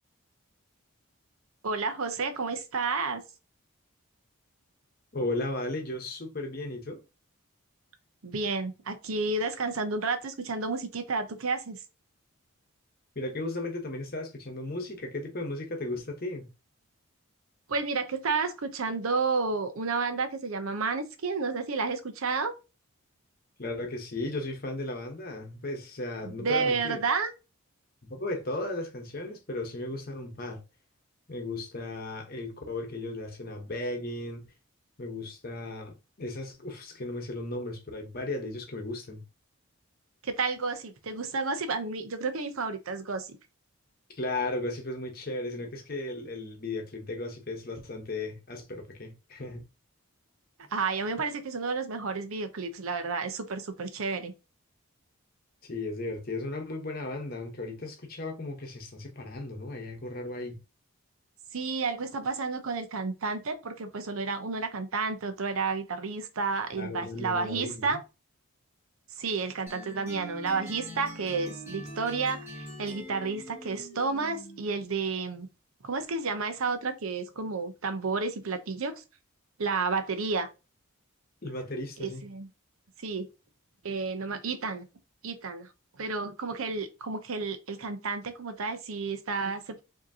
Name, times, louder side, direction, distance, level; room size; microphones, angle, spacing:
voice 1, 1.6-3.2 8.2-11.8 17.7-22.5 26.2-27.3 40.2-43.4 50.7-54.3 61.5-68.0 69.2-75.5 75.8-79.0 79.6-80.5 82.0-82.5 83.0-83.3 83.8-84.9 85.2-85.7 86.0-89.8, right 4 dB, 70° right, 0.7 m, -31 dB
voice 2, 5.1-7.0 13.1-16.5 23.6-27.0 28.0-30.6 31.3-34.5 35.0-39.2 44.1-49.6 55.6-60.6 66.7-68.0 81.4-82.2, left 2 dB, 40° left, 0.9 m, -35 dB
sound 1, 69.7-74.8, equal, 10° right, 2.0 m, -43 dB
5.0 x 2.8 x 2.7 m
head